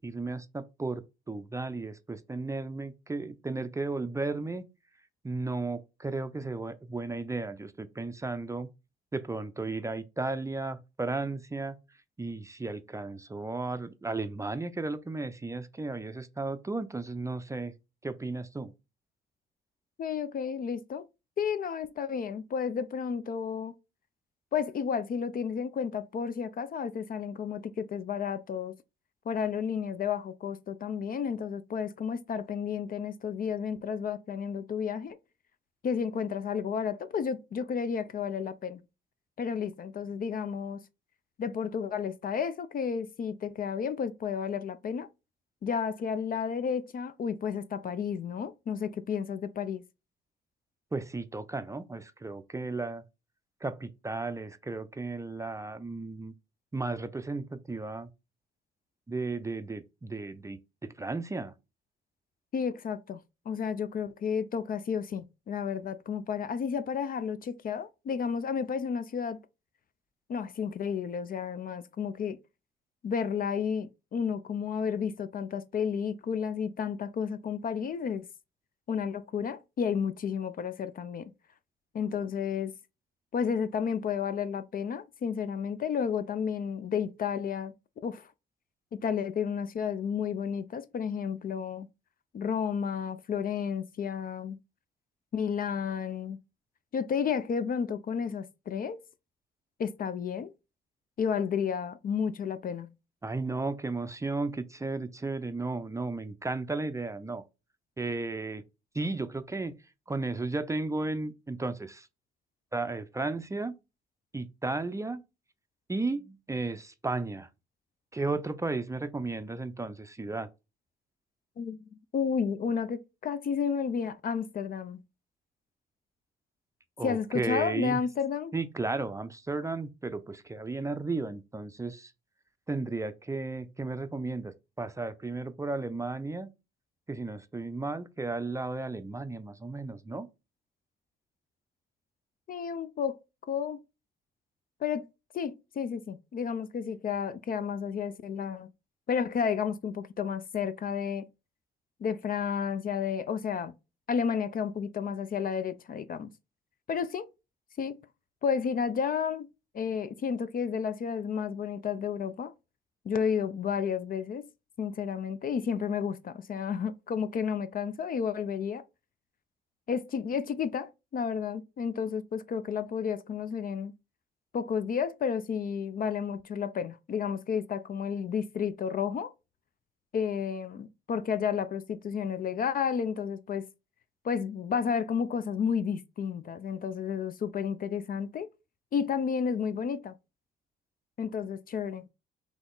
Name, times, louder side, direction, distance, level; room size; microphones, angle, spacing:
voice 1, 0.0-4.6 5.2-8.7 9.1-11.8 12.2-17.7 18.0-18.7 50.9-53.0 53.6-56.3 56.7-58.1 59.1-61.5 103.2-107.4 108.0-108.6 108.9-109.8 110.1-112.1 112.7-113.8 114.3-115.2 115.9-117.5 118.1-120.5 127.0-128.0 128.5-132.1 132.7-136.5 137.1-140.3, right 3 dB, 15° right, 0.5 m, -34 dB
voice 2, 20.0-21.1 21.4-23.7 24.5-28.7 29.3-35.2 35.8-38.8 39.4-40.8 41.4-45.1 45.6-49.8 62.5-69.4 70.3-72.4 73.0-78.3 78.9-81.3 81.9-82.7 83.3-87.7 88.0-88.3 88.9-91.9 92.3-94.6 95.3-96.4 96.9-99.0 99.8-100.5 101.2-102.9 121.6-121.8 122.1-125.0 127.0-128.5 142.5-143.2 143.5-143.8 144.8-145.0 145.3-148.7 149.1-151.3 152.0-153.8 154.1-156.3 156.9-157.3 157.8-158.0 158.4-162.5 163.1-164.5 164.8-168.8 169.9-173.9 174.5-179.3 180.1-183.7 184.2-188.5 188.9-190.1 191.2-192.0, left 7 dB, 45° left, 0.4 m, -32 dB
4.1 x 2.9 x 3.8 m
cardioid pair, 90°, 20 cm